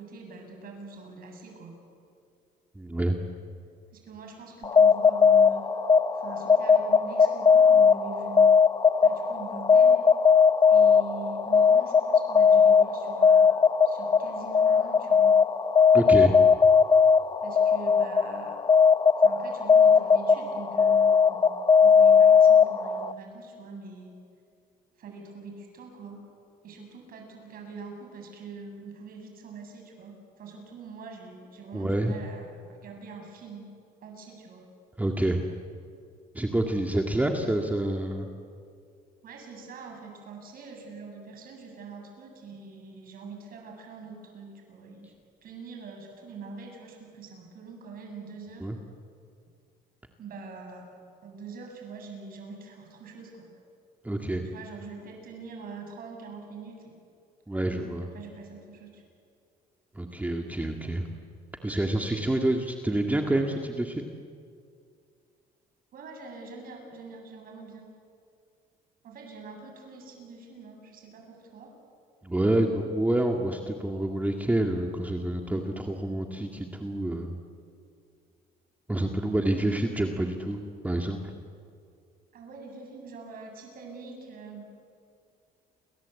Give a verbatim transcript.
Bah, de pas vous en lasser, quoi. Oui. Parce que moi, je pense que pour voir, euh, enfin, c'était avec mon ex-copain, on avait vu, bah, du coup, une vingtaine. Et honnêtement, je pense qu'on a dû les voir sur, euh, sur quasiment un an, tu vois. Ok. Parce que, bah, enfin, après, tu vois, on était en études, donc euh, on, on se voyait pas forcément pendant les grandes vacances, tu vois, mais fallait trouver du temps, quoi. Et surtout, pas tout regarder d'un coup parce que on pouvait vite s'en lasser, tu vois. Enfin, surtout, moi, j'ai j'ai vraiment du Ouais. mal à regarder un film entier, tu vois. Ok. C'est quoi qui ça te lasse, ça, ça- Ouais, c'est ça, en fait. Enfin, tu sais, je suis le genre de personne, je vais faire un truc et j'ai envie de faire après un autre truc, tu vois. Et tenir, euh, surtout les Marvel, tu vois, je trouve que c'est un peu long quand même, deux heures. Ouais. Bah, en deux heures, tu vois, j'ai j'ai envie de faire autre chose, quoi. Ok. Tu vois, genre, je vais peut-être tenir euh, trente, quarante minutes et Ouais, je vois. après, je vais passer à autre chose, tu Ok, ok, ok. Parce que la science-fiction et toi, tu t'aimais bien quand même ce type de film? vois. Ouais, ouais, j'ai- j'aime bien, j'aime bien, j'aime vraiment bien. En fait, j'aime un peu tous les styles de films, hein. Je sais pas pour toi. Ouais, non, ouais, en gros, c'était pas vraiment lesquels, euh, quand c'est un peu, un peu trop romantique et tout. Euh, quand c'est un peu long, bah, les vieux films, j'aime pas du tout, par exemple. Ah ouais, les vieux films genre euh, Titanic, euh,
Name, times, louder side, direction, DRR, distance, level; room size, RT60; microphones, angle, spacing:
voice 1, 0.0-1.8 4.0-5.6 6.1-8.5 9.0-10.1 10.7-13.5 13.8-15.4 17.4-18.6 19.2-21.5 21.8-24.1 25.0-26.2 26.6-33.7 34.0-34.6 39.2-45.1 45.4-48.7 50.2-50.9 51.2-53.5 54.4-56.9 58.0-59.0 65.9-67.9 69.0-71.8 82.3-84.6, right 4 dB, 60° right, 3 dB, 8.0 m, -44 dB
voice 2, 2.8-3.2 15.9-16.3 31.7-32.1 35.0-35.4 36.3-38.3 48.6-48.8 54.0-54.5 57.5-58.1 60.0-61.1 61.6-64.1 72.2-77.4 78.9-81.3, right 1 dB, 10° right, 3 dB, 2.1 m, -27 dB
sound 1, 4.6-23.1, left 6 dB, 25° left, 1.0 m, -19 dB
29.5 x 23.5 x 8.5 m, 2.3 s
cardioid pair, 110°, 17 cm